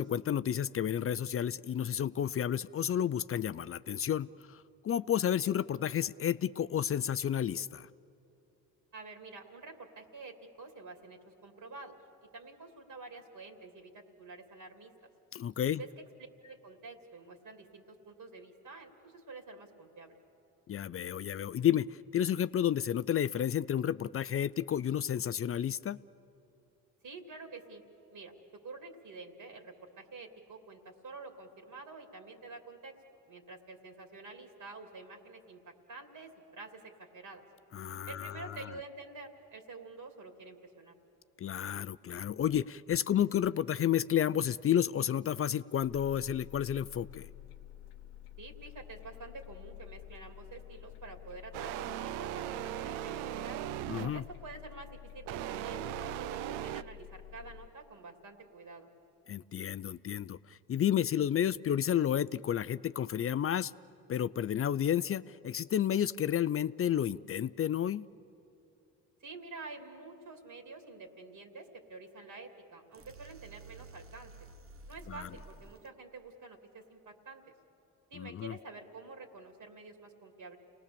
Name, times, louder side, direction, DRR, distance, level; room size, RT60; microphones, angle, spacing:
voice 1, 0.0-7.9 15.3-15.8 20.7-26.0 37.7-38.6 41.4-47.3 53.9-54.2 59.3-63.7 64.1-68.1 75.1-75.3 78.2-78.5, left 10 dB, 35° left, 17 dB, 0.5 m, -31 dB
voice 2, 8.9-12.0 12.3-14.9 15.7-15.9 16.4-20.2 27.0-27.8 28.1-33.0 33.2-37.4 38.1-40.9 48.4-53.6 54.1-58.9 69.2-74.3 74.9-77.4 78.1-80.6, right 3 dB, 50° right, 4 dB, 2.9 m, -48 dB
sound 1, 45.8-57.7, left 12 dB, 85° left, 0.9 m, -50 dB
sound 2, 51.5-54.4 55.3-56.8, right 13 dB, 80° right, 0.6 m, -38 dB
sound 3, 72.9-75.9, right 3 dB, 35° right, 1.1 m, -52 dB
29.5 x 19.5 x 7.0 m, 2.9 s
hypercardioid pair, 60°, 40 cm